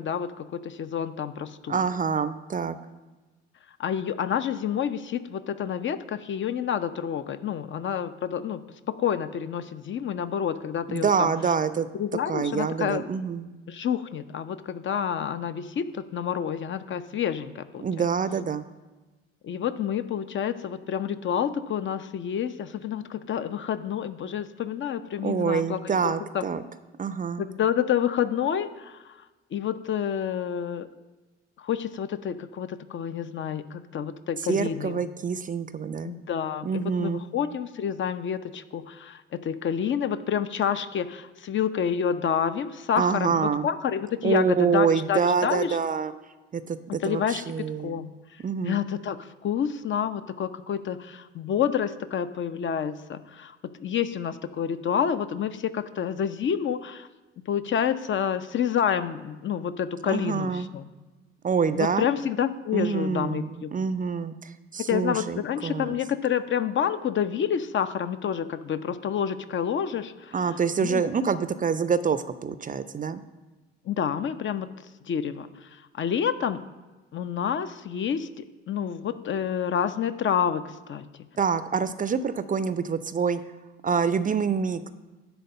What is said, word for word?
Да, вот какой-то сезон там простуд. Ага, так. А её она же зимой висит вот это на ветках, её не надо трогать. Ну, она продо ну, спокойно переносит зиму, и наоборот, когда ты её там Да, да, это такая срезаешь, она ягода. такая Мгм. жухнет. А вот когда она висит тут на морозе, она такая свеженькая получается. Да-да-да. И вот мы, получается, вот прям ритуал такой у нас есть, особенно вот когда выходной. Боже, я вспоминаю, прям не знаю, Ой, плакать так, хочется. так. Ага. Когда вот это выходной, и вот, э, хочется вот этой какого-то такого, я не знаю, как-то вот этой калины. Терпкого, кисленького, да? Да, и вот мы Мгм. выходим, срезаем веточку этой калины, вот прям в чашке с вилкой её давим, с сахаром. Вот Ага. сахар и вот эти ягоды давишь, Ой, давишь, давишь да-да-да. Это и это доливаешь вообще. кипятком. И Мгм. это так вкусно, вот такое какой-то бодрость такая появляется. Вот есть у нас такой ритуал, и вот мы все как-то за зиму, получается, срезаем, ну, вот эту калину Ага. всю. Ой, Вот прям да? всегда свежую, да, мы Мгм, пьем. мгм. Хотя я знаю, вот Слушай, раньше там класс. некоторые прям банку давили с сахаром и тоже как бы просто ложечкой ложишь. А, то есть уже, Ну ну, как бы такая заготовка получается, да? Да, мы прям вот с дерева. А летом у нас есть, ну, вот, э, разные травы, кстати. Так, а расскажи про какой-нибудь вот свой, а, любимый мик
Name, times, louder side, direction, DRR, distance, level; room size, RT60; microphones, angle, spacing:
voice 1, 0.0-1.8 3.8-11.3 11.9-13.0 13.7-17.8 19.4-25.8 26.0-26.4 27.4-29.2 29.5-30.9 31.6-35.0 36.0-45.8 47.0-47.4 47.8-57.1 57.5-60.9 61.8-63.8 64.8-70.3 70.8-71.0 73.9-74.7 75.1-76.6 77.1-81.1, left 8 dB, 40° left, 11 dB, 0.6 m, -29 dB
voice 2, 1.7-2.8 10.9-11.9 12.3-13.5 17.8-18.7 25.2-26.6 27.0-27.4 34.5-36.1 36.6-37.2 43.0-43.7 44.2-46.1 46.5-48.1 48.4-48.8 60.1-60.7 61.4-62.1 62.7-66.0 70.3-73.2 81.4-83.4 83.8-84.9, right 6 dB, 25° right, 13 dB, 0.6 m, -26 dB
10.5 x 4.1 x 6.7 m, 1.2 s
figure-of-eight pair, 50°, 31 cm